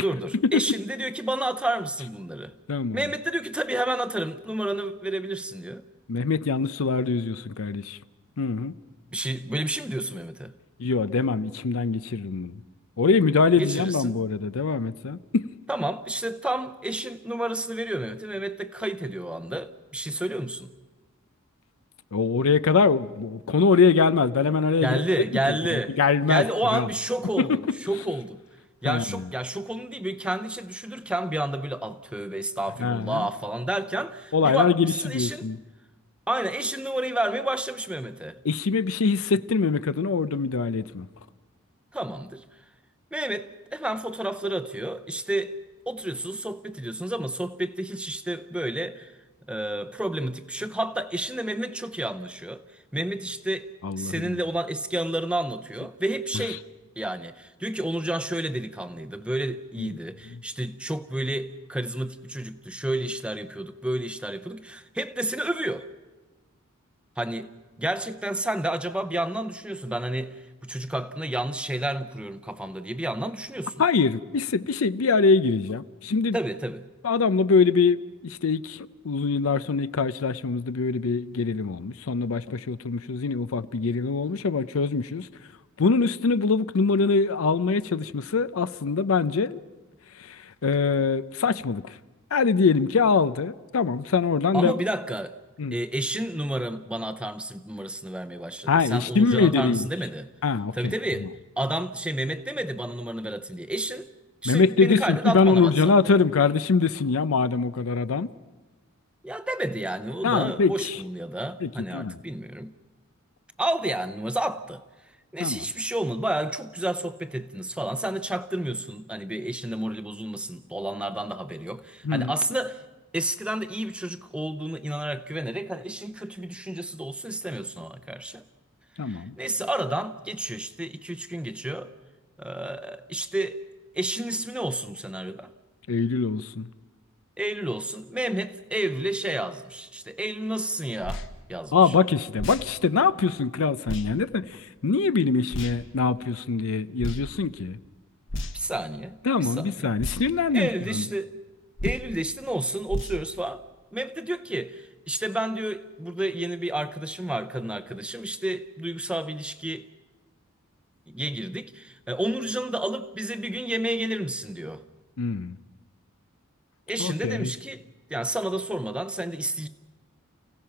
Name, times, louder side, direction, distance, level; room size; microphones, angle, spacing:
voice 1, 0.0-2.5 2.9-5.8 9.1-10.5 13.6-14.2 15.7-20.7 24.8-26.0 26.3-28.4 28.8-35.5 36.3-38.4 41.9-42.4 43.1-45.6 45.9-49.1 49.5-52.6 52.9-53.7 54.0-56.6 57.0-65.9 67.2-67.5 67.8-73.8 76.3-76.8 94.5-95.4 95.7-100.3 100.7-101.3 101.6-104.1 104.4-106.1 109.2-112.7 113.6-114.8 115.3-122.8 123.1-128.4 129.1-131.9 132.4-133.6 133.9-135.5 137.4-141.2 141.5-141.8 148.5-149.9 150.5-151.3 151.8-153.6 153.9-159.9 161.1-164.8 166.9-167.8 168.1-169.7, right 1 dB, 5° right, 0.6 m, -30 dB
voice 2, 2.7-3.0 6.1-8.0 8.4-8.7 10.8-12.6 13.0-15.4 22.1-25.0 25.5-26.9 27.4-27.6 28.8-29.3 32.8-33.3 34.3-35.6 38.4-41.1 53.8-54.4 59.8-59.9 60.3-60.4 73.8-76.4 77.0-85.3 85.8-89.6 90.2-91.9 92.3-94.7 95.6-95.8 98.7-99.9 100.4-100.9 104.4-108.3 110.2-110.9 111.6-112.2 115.4-115.6 122.0-122.3 129.0-129.3 135.9-136.7 141.7-147.8 149.2-151.1 165.2-165.5 167.0-167.5, left 4 dB, 85° left, 0.6 m, -23 dB
sound 1, 141.0-141.3 142.3-142.7 143.9-144.1 145.5-145.8 147.0-147.2 148.3-148.7 150.0-150.2 151.8-152.1 152.9-153.2, left 1 dB, 60° left, 1.1 m, -32 dB
29.5 x 16.5 x 5.7 m
head